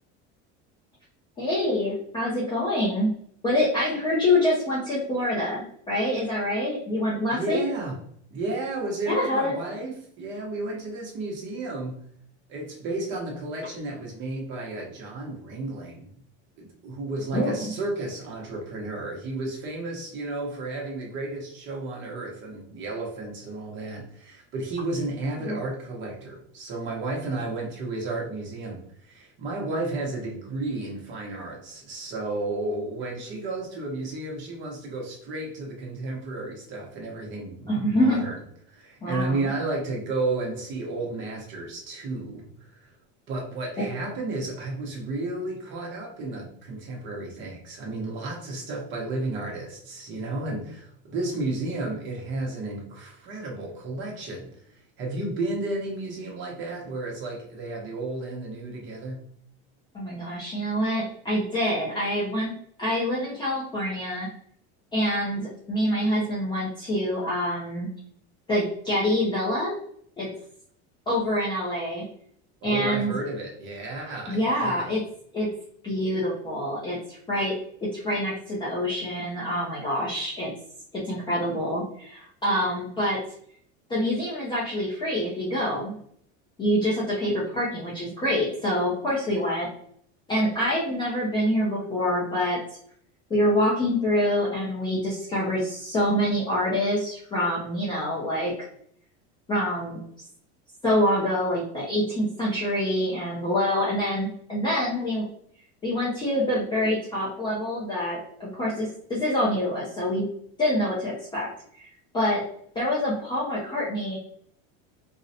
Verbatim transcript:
Hey, how's it going? What it, I heard you just went to Florida, right? Is that right? You went last week? Yeah, with my how wife. Yeah, we went to this museum. It's based on the collection that was made by uh, John Ringling, who was like a oh, circus entrepreneur. He was famous, you know, for having the greatest show on earth and the elephants and all that. But he was an avid art collector. So my wife and I went through his art museum. My wife has a degree in fine arts, so when she goes to a museum, she wants to go straight to the contemporary stuff and everything mhm. modern. And I mean, Wow. I like to go and see old masters too. But what Yeah. happened is I was really caught up in the contemporary things. I mean, lots of stuff by living artists, you know, and this museum, it has an incredible collection. Have you been to any museum like that where it's like they have the old and the new together? Oh my gosh, you know what? I did. I went, I live in California, and me and my husband went to um, the Getty Villa. It's over in L A. Oh, I've And heard of it. Yeah, yeah, yeah. it's it's beautiful. It's right it's right next to the ocean. Oh my gosh, it's it's incredible. Um, but the museum is actually free if you go. You just have to pay for parking, which is great. So of course we went. And I've never been here before, but we were walking through and we discovered so many artists from, you know, like from so long ago, like the eighteenth century and below. And then and then we we went to the very top level that of course this this is all new to us, so we didn't know what to expect. But there was a Paul McCartney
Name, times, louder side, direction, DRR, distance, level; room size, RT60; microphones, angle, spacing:
voice 1, 1.4-3.1 3.4-7.6 9.1-9.7 17.3-17.7 25.5-25.6 37.7-38.2 39.0-39.5 59.9-62.5 62.8-64.3 64.9-67.9 68.5-69.7 70.2-70.3 71.1-72.0 72.6-73.2 74.3-75.0 75.3-75.5 75.8-77.5 77.8-80.5 80.9-83.2 83.9-85.9 86.6-89.7 90.3-92.6 93.3-98.5 99.5-100.0 100.8-105.2 105.8-110.2 110.6-111.5 111.7-111.9 112.1-112.4 112.7-114.2, left 1 dB, 15° left, -6 dB, 0.4 m, -26 dB
voice 2, 7.3-8.0 8.3-12.0 12.5-16.1 16.6-38.4 38.7-42.9 43.3-54.5 55.0-59.2 72.6-74.9, right 2 dB, 35° right, 0 dB, 0.7 m, -32 dB
3.8 x 2.1 x 2.6 m, 0.64 s
cardioid pair, 170°, 34 cm